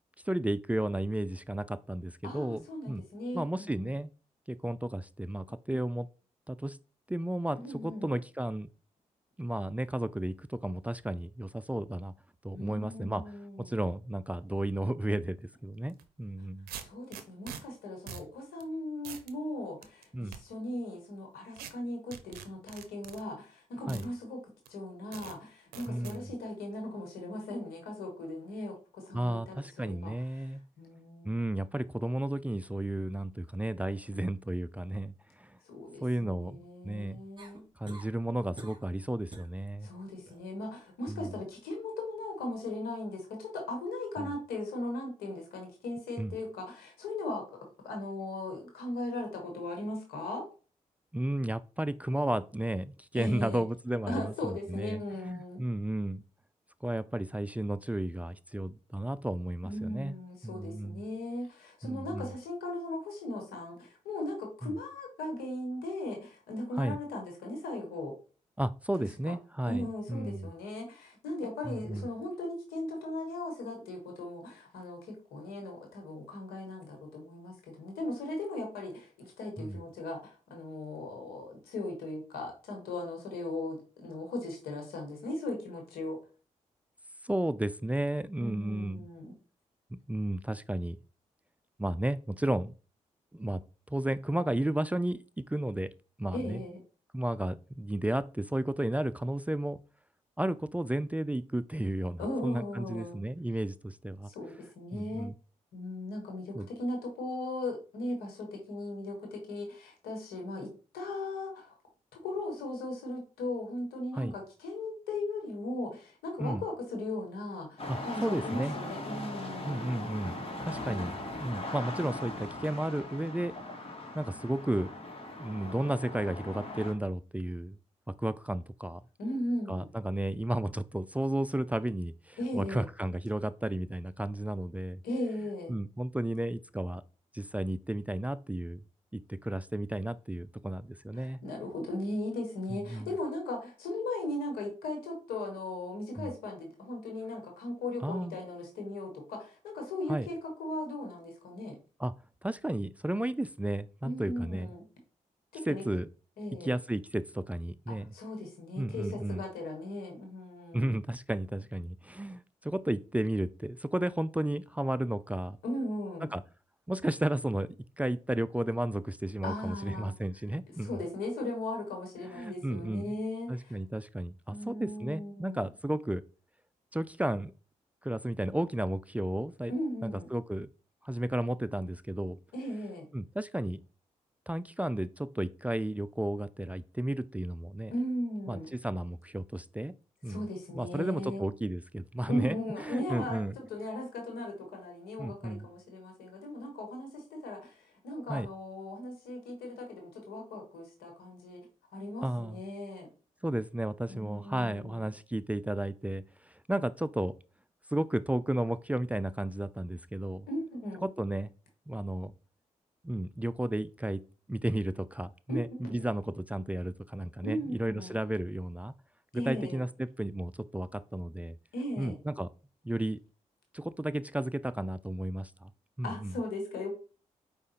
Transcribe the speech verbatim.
ひとりで行くようなイメージしかなかったんですけああ、ど、そうなんでうん、まあ、すね。もうん。しね、結婚とかして、まあ、家庭を持ったとしても、まあ、うんうん。ちょこっとの期間、まあね、家族で行くとかも確かに良さそうだなとうー思いますね。まあ、もちん。ろんなんか同意の上でですけどね。うんうん。そうですね、もしかしたらそのお子さんも一うん。緒にそのアラスカに行くっていうその体験は、なんかはい。ものすごく貴重な、なんか素晴らしうん。い体験なのかもしれませんね。家族でね、お子さんもいああ、たり確かにすれば。ね。うーん。うん、やっぱり子供の時にそういうなんというかね、大自然というかね、そういうそうですのをね、ね。感じるものがすごくありそうですよね。そうですね。ま、もしかしたらうん。危険も伴うかもしれないんですが、ちょっと危ないかなはい。っていう、その何て言うんですかね、危険性っうん。ていうか、そういうのは、あの、考えられたことはありますか？うん、やっぱり熊はね、危険な動ええ。物でもありあ、ますそうですね。うのでね。ん。うんうん。そこはやっぱり細心の注意が必要だなとは思いうますよね。ーん、うんそうですうん。ね。そのなんかうんうん。写真家のその星野さん、もうなんかうん。熊が原因で亡くならはい。れたんですかね、最後。あ、そうです確か。ね。はい。うん、そうですようん。ね。なんでやっぱり、うんうん。そのほんとに危険と隣り合わせだっていうことも、あの、結構ね、の、多分お考えなんだろうと思いますけどね。でもそれでもやっぱり行きたいという気うん。持ちが、あの、強いというか、ちゃんとあの、それを、あの、保持してらっしゃるんですね、そういう気持ちを。そうですね。うんうーん。ん。ううん、確かに。まあね、もちろん、ま、当然熊がいる場所に行くので、まええあね、ええ。熊がに出会ってそういうことになる可能性もあることを前提で行くっていうような、うんうそんな感じでんうんうん。すね、イメージとしては。そうですね。うんうん。うん、なんか魅力そう。的なとこ、ね、場所的に魅力的だし、ま、行ったところを想像すると、ほんとになはい。んか危険っていうよりも、なんかワクうん。ワクするようなあ、そう感じはありですね。ますね。うーうんん。うんうん。確かに。うん、ま、もちろんそういった危険もある上で、なんかすごく、うん、どんな世界が広がっているんだろうっていうワクワク感とかうんうん。が、なんかね、今もちょっと想像するたびにええワクワクええ。感が広がったりみたいな感じなので、ええええ。うん、ほんとにね、いつかは実際に行ってみたいなっていう、行って暮らしてみたいなっていうとこなんですよね。なるほどね、いいですね。うんうん。でもなんか、その前になんかいっかいちょっとあの、短いうん。スパンでほんとになんか観光旅ああ。行みたいなのしてみようとか、なんかそういうはい。計画はどうなんですかね？あ、確かにそれもいいですね。なうんというかね、ん。ちょ季っとね節ええ。行きやすい季節とかにあ、ね。そうですね、うんう T シャんうん。ツがてらね。ううん、ーん。確かに確かに。うん。ちょこっと行ってみるって、そこでほんとにハマるのか、うんうん。なんか、もしかしたらそのいっかい行った旅行で満足してしまうかもしれまあせんしね。あ、うん。そうですね、それもあるかもしれないですようんうん。ね。確かに確かに。うーあ、そうですね。ん。なんかすごく長期間暮らすみたいな大きな目標をさういなんかすんうん。ごく初めから持ってたんですけど、ええええ。うん、確かに短期間でちょっといっかい旅行がてら行ってみるっていうのもうーね、ま、ん。小さな目標として、うん、そうですま、それでもちょっとね。大きいですけど、まあね。うんうん。ね、あ、うんうん。ちょっとね、アラスカとなるとかなりね、大掛うんうん。かりかもしれませんが、でもなんかお話ししてたら、なんかあはい。の、お話聞いてるだけでもちょっとワクワクした感じありますああ、ね。そうですね、うー私も、はい、おん。話聞いていただいて、なんかちょっと、すごく遠くの目標みたいな感じだったんですけど、うんちょこうん。っとね、あの、うん、旅行でいっかい見てみるとか、ね、うんうん。ビザのことちゃんとやるとかなんかうね、色々んうん。調べるような、具体的ええ。なステップにもちょっと分かったので、えうん、え。なんか、よりちょこっとだけ近づけたかなと思いました。うんうあ、ん。そうですか、よ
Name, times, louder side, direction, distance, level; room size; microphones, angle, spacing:
voice 1, 0.3-3.0 3.3-4.1 4.5-6.1 6.5-6.8 7.1-8.7 9.4-12.1 12.4-16.7 20.1-20.4 23.9-24.1 25.9-26.3 29.1-30.6 31.2-35.6 36.0-36.6 36.8-37.2 37.8-39.9 41.1-41.3 44.2-44.3 46.2-46.3 51.1-56.2 56.8-60.1 60.4-61.0 61.8-62.3 64.6-64.7 66.8-67.0 68.6-70.5 71.6-72.1 79.6-79.8 87.2-89.1 89.9-91.0 91.8-92.7 93.3-93.6 93.9-95.9 96.2-96.6 97.1-99.8 100.4-104.3 104.9-105.3 106.5-106.7 114.1-114.3 116.4-116.6 117.9-118.8 119.6-120.4 120.7-123.5 124.1-124.9 125.4-127.8 128.2-129.0 129.7-135.0 135.7-137.0 137.3-138.8 139.1-141.4 142.7-143.1 146.2-146.3 148.0-148.4 150.1-150.3 152.0-152.1 152.4-154.7 155.7-156.1 156.6-158.1 158.8-159.4 160.7-165.6 166.3-166.4 166.9-171.0 172.3-173.1 173.5-176.2 176.9-177.5 178.0-179.8 180.0-180.7 181.0-182.4 183.1-183.8 184.5-187.9 188.5-189.9 190.2-190.5 190.7-193.5 195.2-195.7 198.3-198.5 202.2-202.6 203.4-207.4 207.9-210.5 211.0-211.5 211.9-212.3 213.0-214.2 214.5-218.9 219.4-221.6 222.0-222.5 222.8-223.2 223.7-225.7 226.0-226.3, right 1 dB, 10° right, 0.3 m, -33 dB
voice 2, 2.2-3.9 5.7-5.8 7.6-8.2 12.5-13.8 16.8-24.4 24.7-31.4 34.1-34.2 35.6-37.6 39.8-47.6 47.8-50.4 53.1-53.6 54.1-55.6 59.6-68.1 69.0-69.1 69.6-86.2 88.4-89.3 96.3-96.8 102.2-103.2 104.3-105.3 105.7-111.7 112.1-120.0 129.2-129.9 132.4-132.8 135.0-135.7 141.1-151.8 154.0-154.9 155.5-155.8 156.4-156.7 157.9-160.9 165.6-166.3 169.4-170.1 170.8-173.8 174.5-175.7 179.7-180.3 182.5-183.1 187.9-188.7 190.3-191.4 192.3-201.6 201.9-203.1 204.1-205.0 210.5-211.0 215.5-215.9 217.4-218.1 219.3-219.8 221.7-222.2 226.0-226.9, left 1 dB, 90° left, 1.3 m, -38 dB
sound 1, 15.9-16.0 16.7-17.6 18.1-18.3 18.6-18.7 19.0-19.3 19.8-20.4 21.6-21.7 22.1-23.2 23.9-24.1 24.7-24.8 25.1-25.4 25.7-26.2, right 9 dB, 85° right, 0.5 m, -44 dB
sound 2, 37.4-38.1 38.6-38.9 39.3-39.6 40.0-40.4 42.2-42.3, right 2 dB, 30° right, 1.2 m, -47 dB
sound 3, 117.8-126.9, left 1 dB, 40° left, 1.4 m, -40 dB
4.9 x 2.4 x 4.1 m
supercardioid pair, 40°, 15 cm